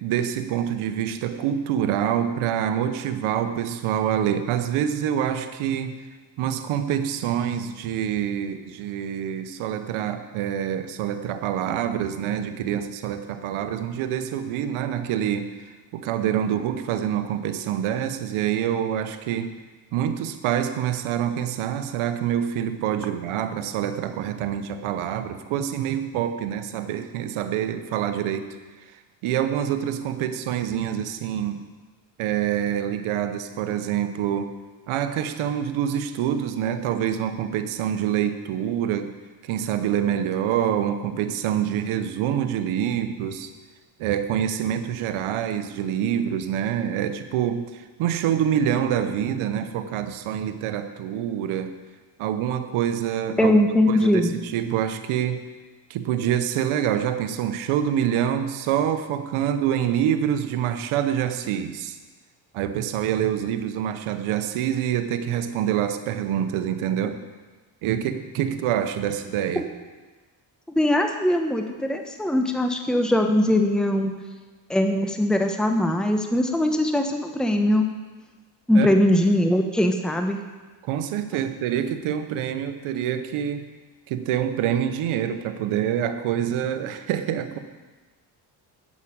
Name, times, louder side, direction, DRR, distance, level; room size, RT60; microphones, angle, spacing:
voice 1, 0.0-6.0 6.4-19.6 19.9-28.5 29.2-31.6 32.2-34.5 34.9-39.1 39.4-43.5 44.0-51.7 52.2-53.6 53.9-55.4 55.9-62.0 62.5-67.2 67.8-69.7 78.7-78.9 80.8-83.7 84.1-87.6, right 10 dB, 90° right, 9 dB, 1.0 m, -26 dB
voice 2, 53.4-54.3 69.6-69.7 70.8-74.1 74.7-77.8 78.7-80.4, left 1 dB, ahead, 4 dB, 1.1 m, -21 dB
8.4 x 7.4 x 8.7 m, 1.3 s
cardioid pair, 70°, 48 cm